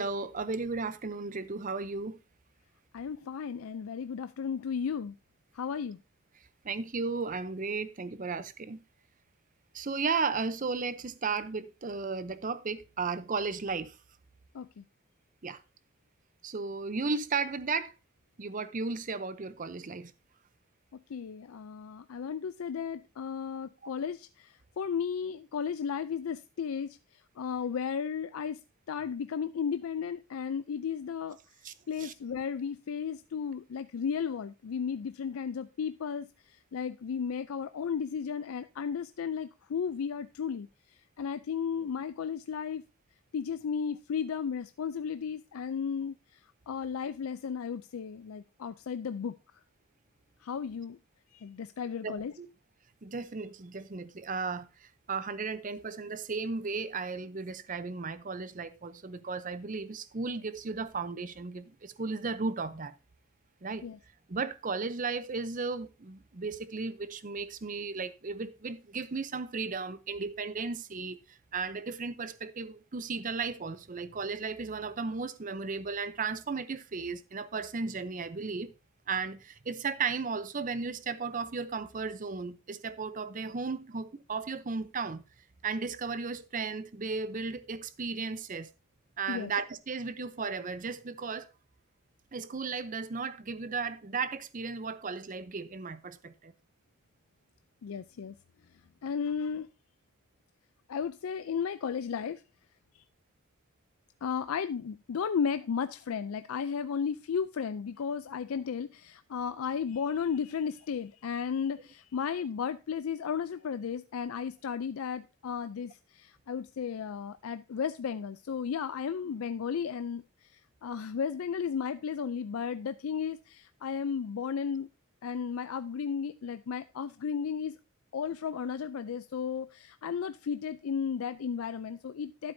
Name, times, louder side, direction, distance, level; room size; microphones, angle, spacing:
voice 1, 0.0-2.2 6.6-8.8 9.7-14.0 15.4-15.6 16.4-17.9 18.4-20.1 23.8-23.9 31.6-31.7 32.0-32.1 52.0-52.5 53.0-62.9 63.6-63.9 64.3-78.7 79.1-85.2 85.6-88.7 89.2-91.5 92.3-96.5, right 4 dB, 40° right, 0.6 m, -35 dB
voice 2, 2.9-5.1 5.5-6.0 14.5-14.8 20.9-27.0 27.4-28.6 28.9-31.4 31.9-40.7 41.2-42.8 43.3-46.2 46.7-49.3 50.4-51.0 51.3-52.3 63.8-64.0 89.3-89.5 97.8-98.3 99.0-99.7 100.9-102.4 104.2-124.9 125.2-127.8 128.1-132.5, left 7 dB, 85° left, 0.4 m, -34 dB
12.5 x 7.8 x 2.7 m
head